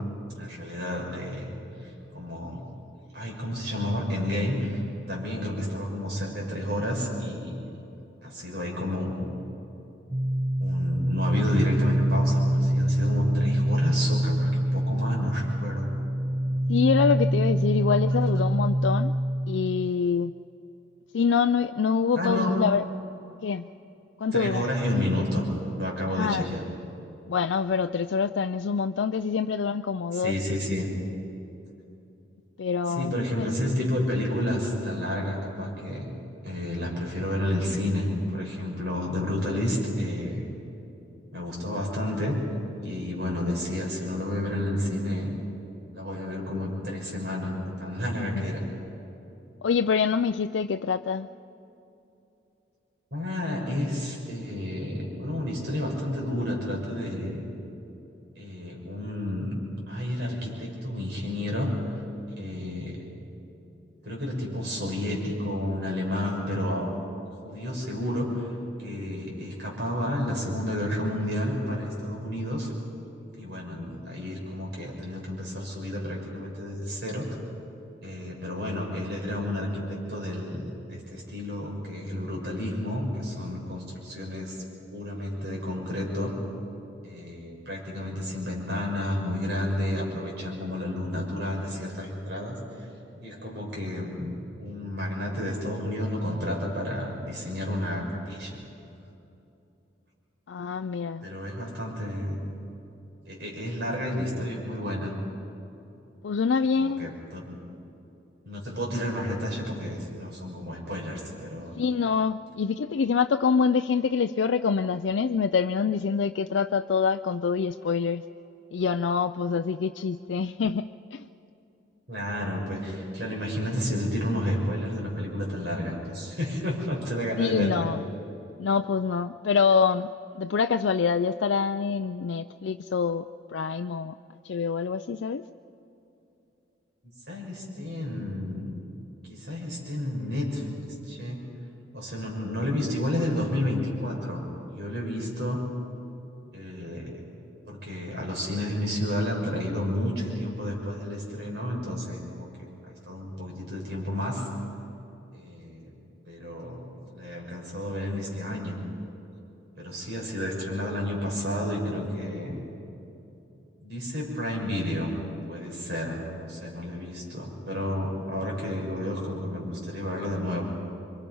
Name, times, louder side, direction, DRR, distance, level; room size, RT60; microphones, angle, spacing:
voice 1, 0.3-1.5 1.8-2.6 3.1-4.8 5.1-7.7 8.2-9.3 10.6-15.9 17.9-18.0 22.1-22.5 24.3-25.4 25.7-26.6 30.1-30.9 32.9-36.1 36.4-40.5 41.3-42.4 42.8-45.3 45.9-48.6 53.1-57.5 58.4-59.5 59.9-62.0 62.4-63.1 64.0-67.0 67.4-68.5 68.8-72.7 73.4-77.3 78.0-84.6 84.9-86.4 87.0-92.9 93.1-98.6 101.2-102.5 103.3-105.1 106.8-107.6 108.4-111.8 122.1-127.9 137.3-138.8 139.3-141.5 141.9-145.6 146.5-147.1 147.7-154.5 155.3-155.9 156.3-158.8 159.8-162.7 163.8-165.1 165.4-170.6, left 1 dB, 65° right, -2 dB, 6.1 m, -31 dB
sound 1, 10.1-19.9, right 1 dB, 25° right, 0.4 m, -25 dB
voice 2, 16.7-19.1 19.5-20.3 21.1-22.8 23.4-23.7 24.2-24.6 26.2-26.5 27.3-30.3 32.6-33.5 48.2-48.5 49.6-51.3 100.5-101.3 106.2-107.1 111.8-118.2 118.7-121.3 127.4-128.0 128.6-130.1 130.3-133.3 133.5-134.1 134.4-135.4, left 6 dB, 85° left, 8 dB, 0.4 m, -25 dB
28.0 x 24.5 x 5.5 m, 2.8 s
head